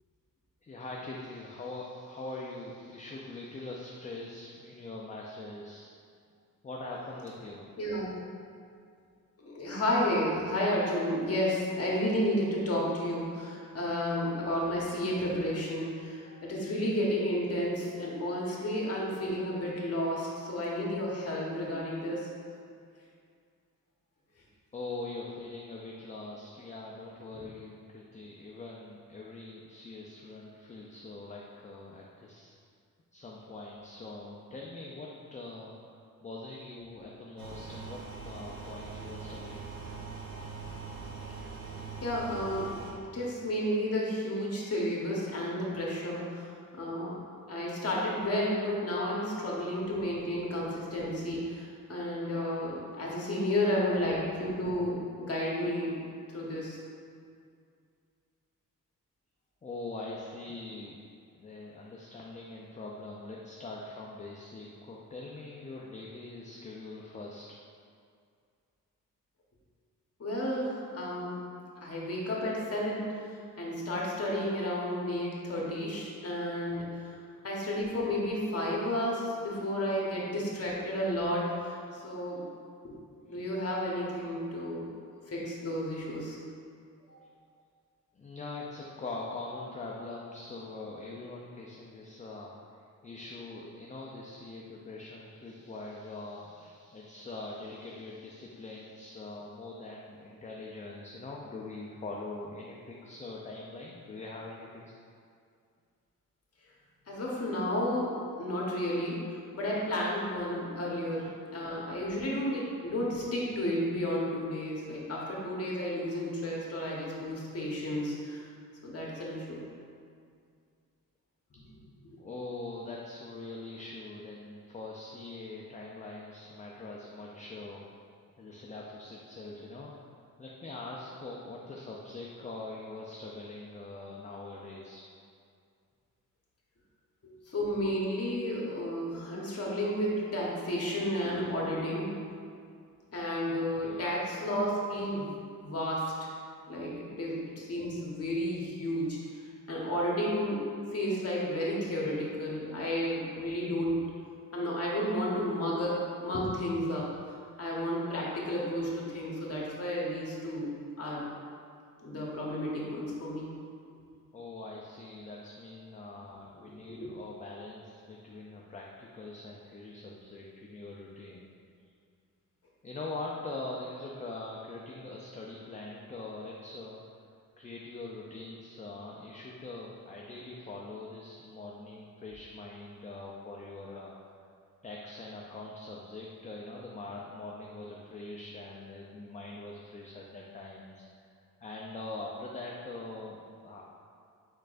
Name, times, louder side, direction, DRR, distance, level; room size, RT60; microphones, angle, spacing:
voice 1, 0.6-5.9 6.6-7.7 24.7-32.5 33.1-39.6 53.0-53.7 59.6-61.0 61.3-67.4 81.9-82.0 83.1-83.5 85.3-85.4 88.1-92.5 93.0-105.0 110.8-111.0 122.2-127.8 128.4-135.0 143.7-144.0 146.8-147.0 152.5-152.7 164.3-171.4 172.8-177.0 177.6-184.1 184.8-191.1 191.6-193.9, left 2 dB, 20° left, -2 dB, 0.4 m, -43 dB
voice 2, 7.8-8.1 9.4-22.3 42.0-42.7 43.1-56.8 70.2-71.4 71.8-77.1 77.4-82.5 82.8-82.9 83.3-84.9 85.3-86.4 87.1-87.2 107.1-109.2 109.5-118.5 118.8-119.6 137.2-142.1 143.1-146.3 146.7-149.3 149.7-150.6 150.9-154.0 154.5-157.1 157.6-161.3 162.0-163.5 166.9-167.1, left 1 dB, 45° left, -4 dB, 1.2 m, -32 dB
sound 1, 37.4-42.9, right 4 dB, 90° right, 0.8 m, -42 dB
4.7 x 4.4 x 2.5 m, 2.3 s
cardioid pair, 75°, 34 cm